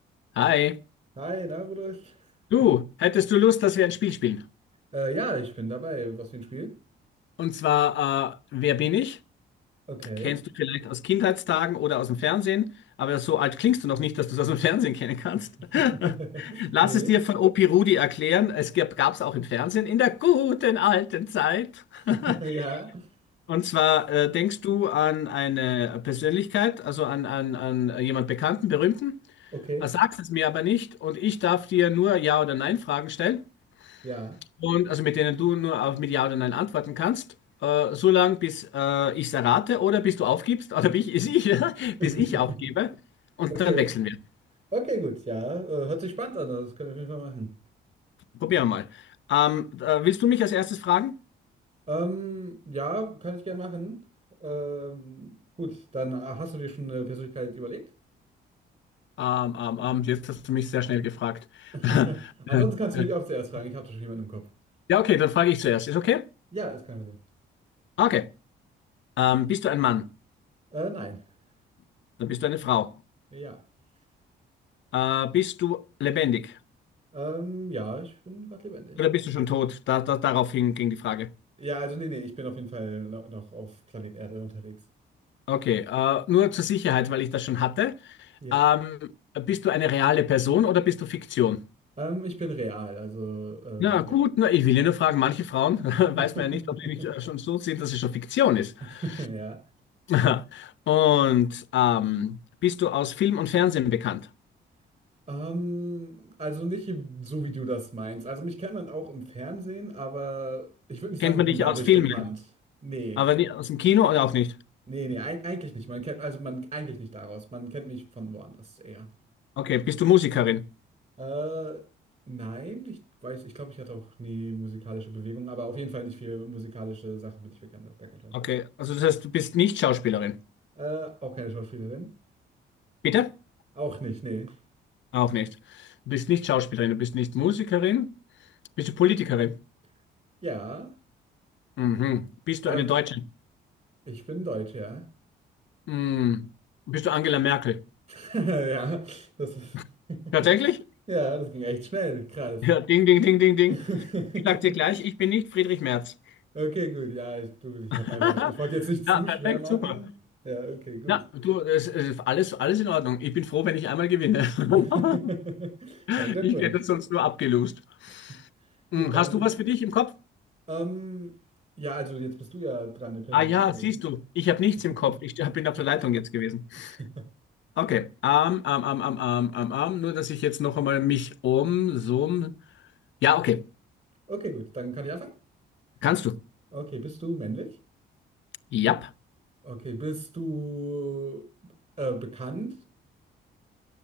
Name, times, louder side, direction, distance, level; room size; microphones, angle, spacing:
voice 1, 0.4-0.8 2.5-4.4 7.4-9.2 10.2-12.7 13.0-22.4 23.5-29.1 29.8-33.4 33.9-34.0 34.6-37.2 37.6-42.9 43.4-44.1 48.4-48.9 49.3-51.2 59.2-61.4 61.6-62.1 62.5-62.7 62.9-63.1 64.9-66.3 68.0-68.3 69.2-70.1 72.2-72.9 74.9-76.5 79.0-81.3 85.5-88.0 88.5-89.0 89.3-91.6 93.8-99.0 100.1-104.3 111.2-112.3 113.2-114.5 119.6-120.6 128.3-130.4 133.0-133.3 135.1-138.1 138.8-139.6 141.8-143.2 145.9-146.5 146.9-147.8 149.7-149.8 150.3-150.8 152.6-153.8 154.4-156.1 157.9-158.6 159.1-160.0 161.1-165.2 166.1-167.7 168.0-168.4 168.9-170.1 173.3-177.0 177.8-182.5 183.2-183.6 186.0-186.4 188.7-189.1, left 11 dB, 70° left, 0.8 m, -24 dB
voice 2, 1.2-2.1 4.9-6.7 9.9-10.4 15.8-17.1 22.3-23.1 29.5-29.9 34.0-34.4 42.0-42.2 43.5-43.9 44.7-47.5 51.9-54.0 54.4-57.9 61.7-62.2 62.5-64.5 66.5-67.2 70.7-71.2 73.3-73.6 77.1-79.0 81.6-84.8 88.4-88.6 92.0-93.9 96.2-97.1 99.0-99.6 105.3-112.3 112.8-113.2 114.9-118.6 118.8-119.1 121.2-121.8 122.3-128.3 130.8-132.1 133.7-134.5 140.4-140.9 142.6-142.9 144.1-145.1 148.1-149.8 150.1-150.5 151.1-152.7 153.7-154.5 154.9-155.0 156.5-160.1 160.4-161.2 164.7-166.8 168.9-169.5 170.7-171.3 171.8-174.0 176.8-177.3 184.3-185.3 186.7-187.8 189.6-191.5 192.0-192.8, right 2 dB, 35° right, 5.4 m, -33 dB
16.0 x 6.9 x 7.5 m
cardioid pair, 90°, 20 cm